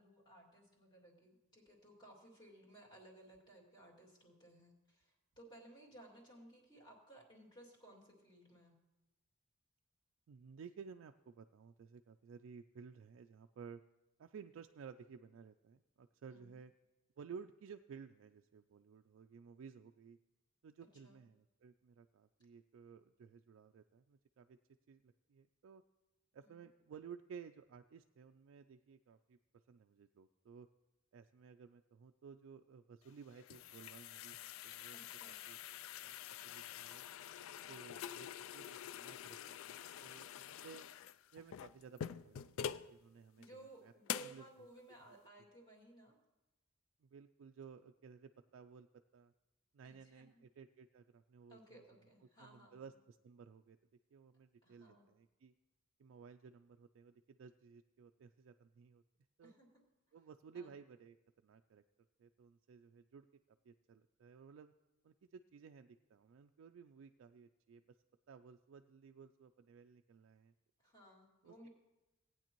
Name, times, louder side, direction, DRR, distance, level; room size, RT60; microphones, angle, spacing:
voice 1, 0.0-8.8 16.3-16.6 21.0-21.2 26.4-26.6 34.9-35.4 37.6-37.9 43.3-46.2 49.8-50.2 51.5-52.9 54.6-55.0 59.4-59.8 60.5-60.7 70.8-71.7, right 1 dB, 20° left, -3 dB, 2.4 m, -60 dB
voice 2, 10.3-13.8 14.2-16.7 17.2-20.2 20.6-24.6 24.9-25.8 26.3-29.4 29.7-30.7 31.1-35.6 36.0-36.1 36.4-37.0 37.7-40.9 41.3-43.9 44.2-44.4 47.0-49.3 49.7-51.8 52.4-53.8 54.1-55.5 56.0-59.0 59.4-59.5 60.1-61.2 61.4-61.8 62.2-63.3 63.6-64.7 65.0-68.0 68.3-70.5 71.4-71.7, right 6 dB, 70° right, 6 dB, 0.3 m, -56 dB
sound 1, 33.1-42.9 43.4-43.5 44.1-44.4, left 9 dB, 75° left, 0.3 m, -47 dB
18.0 x 9.1 x 3.0 m, 1.0 s
head